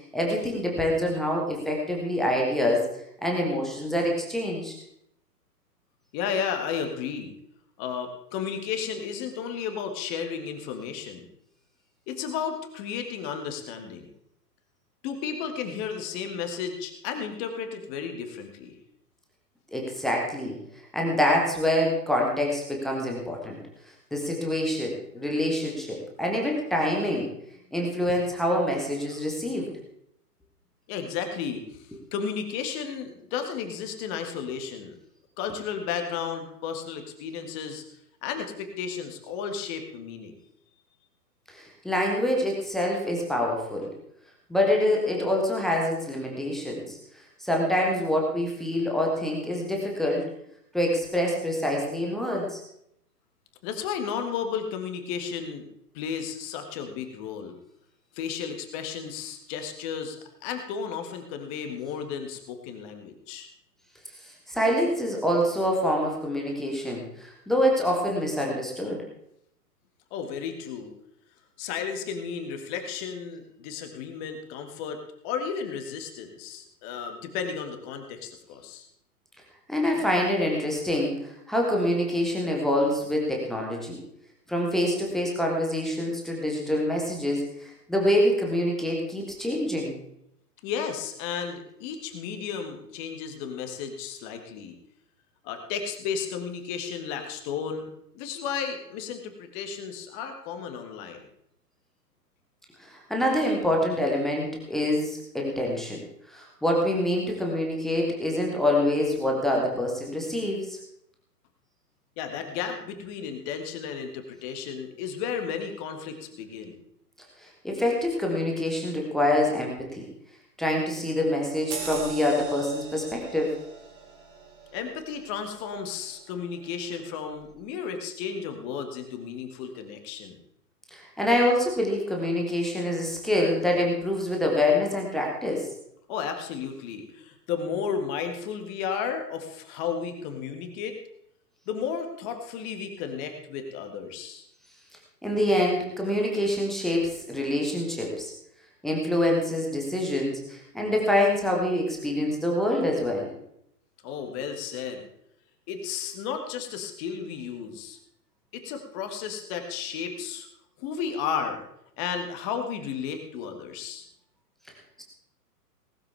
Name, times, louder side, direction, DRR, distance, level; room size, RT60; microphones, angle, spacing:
voice 1, 0.1-2.9 3.2-4.7 19.7-20.6 20.9-23.6 24.1-27.3 27.7-29.7 41.5-43.9 44.5-47.0 47.4-50.3 50.7-52.6 64.5-69.0 79.7-84.0 84.5-89.9 102.8-106.0 106.3-110.8 117.6-120.1 120.6-123.5 130.9-135.7 145.2-148.3 148.8-153.3 165.0-165.1, left 1 dB, ahead, -2 dB, 0.5 m, -26 dB
voice 2, 6.1-7.3 7.8-11.3 12.1-14.1 15.0-18.8 30.9-35.0 35.4-37.8 38.2-40.4 53.6-55.7 55.9-57.6 58.1-60.2 60.4-63.5 70.1-70.9 71.6-78.9 90.6-94.8 95.4-97.9 98.1-101.3 112.2-116.8 124.7-130.4 136.1-141.0 141.7-144.5 154.0-155.1 155.7-158.0 158.5-160.5 160.8-161.7 162.0-164.1, left 7 dB, 25° left, 5 dB, 1.8 m, -33 dB
sound 1, 121.7-126.7 127.1-127.3, right 6 dB, 30° right, 3.1 m, -41 dB
18.5 x 12.5 x 3.4 m, 0.74 s
figure-of-eight pair, 125°, 48 cm